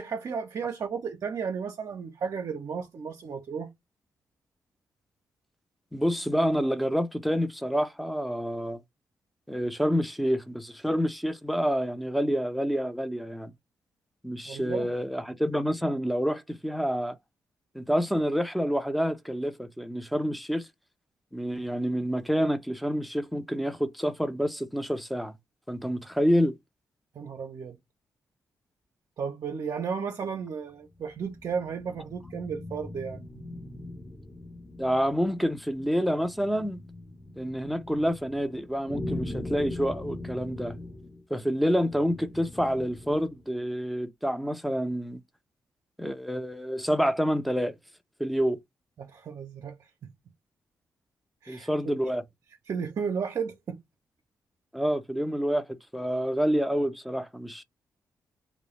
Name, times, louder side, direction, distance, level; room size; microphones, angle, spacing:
voice 1, 0.0-3.7 14.5-14.9 27.1-27.8 29.2-33.2 49.0-49.8 51.4-51.7 52.7-53.8, right 6 dB, 60° right, 0.5 m, -33 dB
voice 2, 5.9-8.8 9.5-13.5 14.2-17.2 17.7-20.7 21.3-25.3 25.7-26.5 34.8-36.8 37.4-40.7 41.3-45.2 46.0-47.7 48.2-48.6 51.5-52.2 54.7-57.6, equal, ahead, 0.5 m, -28 dB
sound 1, 30.8-43.5, left 2 dB, 35° left, 0.7 m, -41 dB
2.3 x 2.1 x 2.9 m
cardioid pair, 60°, 7 cm